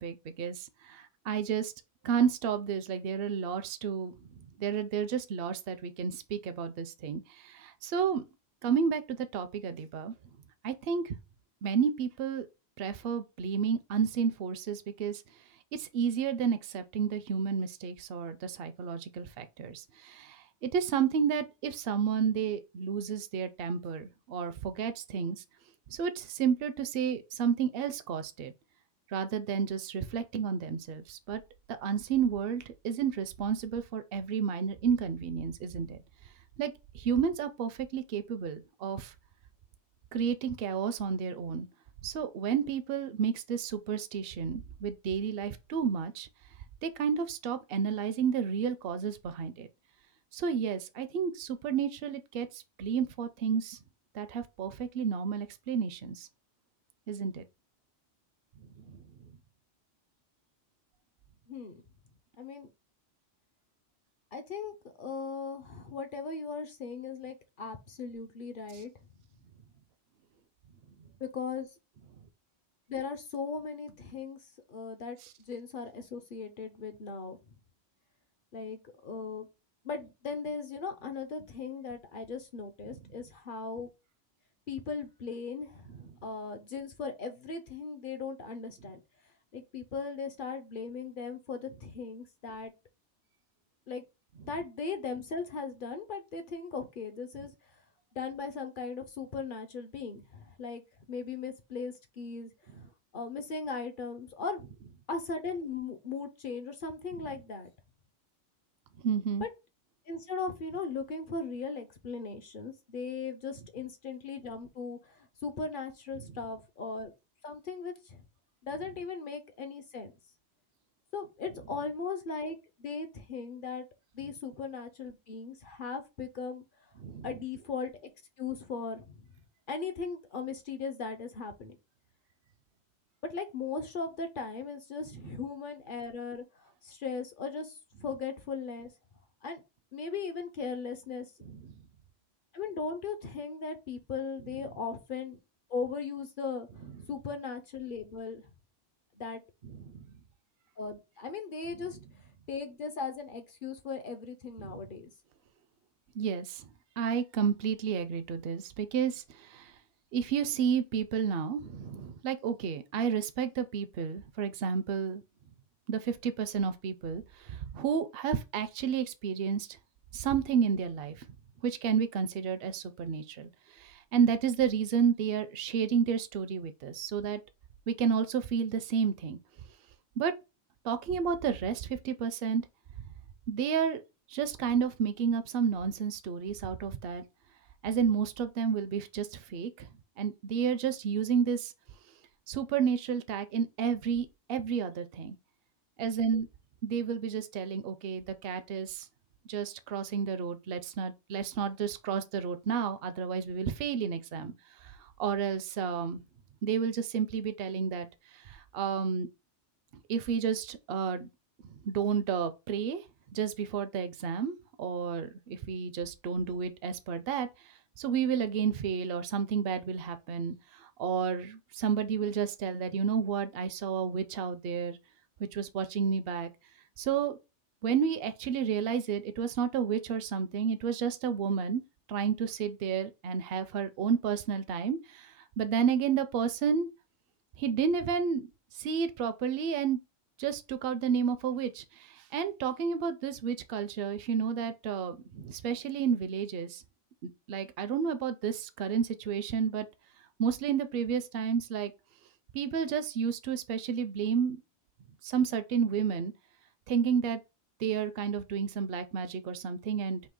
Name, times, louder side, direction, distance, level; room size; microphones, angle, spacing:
voice 1, 0.0-1.7 2.0-4.1 4.6-8.2 8.6-10.1 10.6-11.2 11.6-12.5 12.8-15.2 15.7-25.4 26.0-28.5 29.1-31.4 31.7-36.0 36.6-39.1 40.1-41.7 42.0-46.3 46.8-49.7 50.3-52.5 52.8-53.8 54.1-56.3 57.1-57.4 109.0-109.4 127.0-127.3 141.5-141.7 149.9-150.0 154.6-154.7 156.1-156.7 157.0-159.7 160.1-165.2 165.9-169.7 170.1-171.2 171.6-173.5 173.8-177.4 177.9-179.4 180.2-180.3 180.8-182.6 183.5-184.0 184.3-187.2 187.8-189.9 190.2-191.7 192.5-195.4 196.0-196.5 196.8-199.0 199.5-204.5 205.2-206.2 206.6-208.1 208.5-209.3 210.1-211.3 211.8-213.0 213.3-217.5 218.0-220.5 221.0-225.0 225.4-226.5 227.0-227.3 227.8-231.8 232.1-236.9 237.6-238.5 238.8-240.0 240.4-246.8 247.2-249.9 250.4-251.9 252.5-254.6 255.2-256.3 256.9-257.4 257.8-260.2, right 7 dB, 65° right, 0.7 m, -31 dB
voice 2, 61.5-61.8 62.4-62.7 64.3-68.9 71.2-71.7 72.9-74.4 74.7-77.4 78.5-79.5 79.8-83.9 84.7-85.9 86.2-89.0 89.5-92.7 93.9-94.0 94.4-97.5 98.1-100.8 101.1-102.5 103.1-104.6 105.1-107.7 109.4-109.5 110.1-117.1 117.4-118.2 118.6-120.1 121.1-123.9 124.1-126.6 127.2-128.1 128.4-129.2 129.7-131.8 133.2-138.9 139.4-139.6 139.9-141.3 142.5-145.4 145.7-146.7 147.1-148.5 149.2-149.4 150.8-152.0 152.5-155.1, left 4 dB, 50° left, 0.8 m, -38 dB
4.2 x 2.8 x 3.7 m
omnidirectional pair, 1.2 m